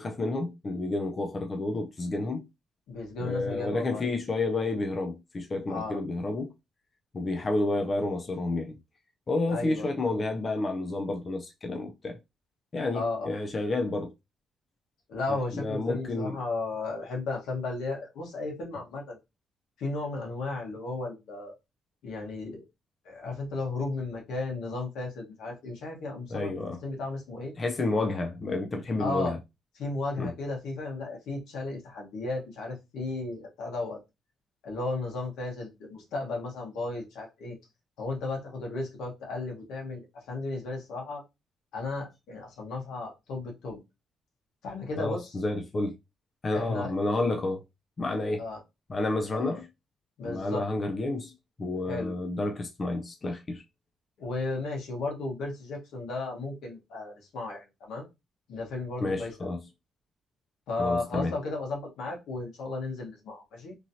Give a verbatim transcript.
بتخاف منهم اللي بيجي لهم قوة خارقة دول وبتسجنهم. بيسجنوا الناس آه، بجد ولكن والله. في شوية بقى إيه بيهربوا، في شوية مراهقين اه بيهربوا وبيحاولوا بقى يغيروا مسارهم يعني. وفي شوية ايوه. مواجهات بقى مع النظام برضه نفس الكلام وبتاع يعني. اه اه. آه، شغال برضه. لا هو احنا شكله فيلم ممكن. صراحة. بحب الأفلام بقى اللي هي بص أي فيلم عامة في نوع من أنواع اللي هو ال- يعني عارف أنت لو هروب من مكان نظام فاسد مش عارف إيه مش عارف إيه مصطلح أيوه، التصميم بتاعهم اسمه إيه. تحس المواجهة، أنت بتحب اه المواجهة. في مواجهة مم. كده في فاهم لا في تشالنج تحديات مش عارف في بتاع دوت اللي هو النظام فاسد مستقبل مثلا بايظ مش عارف ايه. هو انت بقى تاخد الريسك تقعد تقلب وتعمل الافلام دي بالنسبه لي الصراحه انا يعني اصنفها توب التوب. فاحنا كده خلاص بص. زي الفل. أنا أه احنا ما أنا هقول لك أهو. معانا إيه؟ آه معانا ماز رانر، ومعانا بالظبط. هانجر جيمز، حلو. وداركست مايندز الأخير. وماشي وبرده بيرسي جاكسون ده ممكن آه نسمعه يعني تمام. ده فيلم برده ماشي كويس قوي. خلاص. خلاص فخلاص لو تمام. كده بظبط معاك وان شاء الله ننزل نسمعه ماشي.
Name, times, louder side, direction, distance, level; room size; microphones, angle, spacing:
voice 1, 0.0-2.4 3.2-6.5 7.1-8.8 9.3-12.2 12.7-14.1 15.5-16.4 26.3-26.8 27.6-29.4 30.2-30.3 45.0-46.0 46.4-47.6 48.0-48.4 48.9-49.7 50.2-51.3 51.6-53.6 59.0-59.6 60.8-61.3, left 2 dB, 35° left, 0.5 m, -30 dB
voice 2, 2.9-4.1 5.7-6.0 9.5-9.9 12.9-13.4 15.1-19.2 19.8-21.5 22.0-22.6 23.0-26.5 26.8-27.5 29.0-29.3 29.8-34.0 34.6-37.6 38.0-41.2 41.7-43.8 44.6-45.3 46.5-46.9 48.4-48.6 49.3-49.6 50.2-50.6 51.8-52.1 54.2-58.1 58.5-59.5 60.7-63.7, left 3 dB, 80° left, 1.2 m, -34 dB
3.0 x 2.6 x 2.7 m
cardioid pair, 90°, 0 cm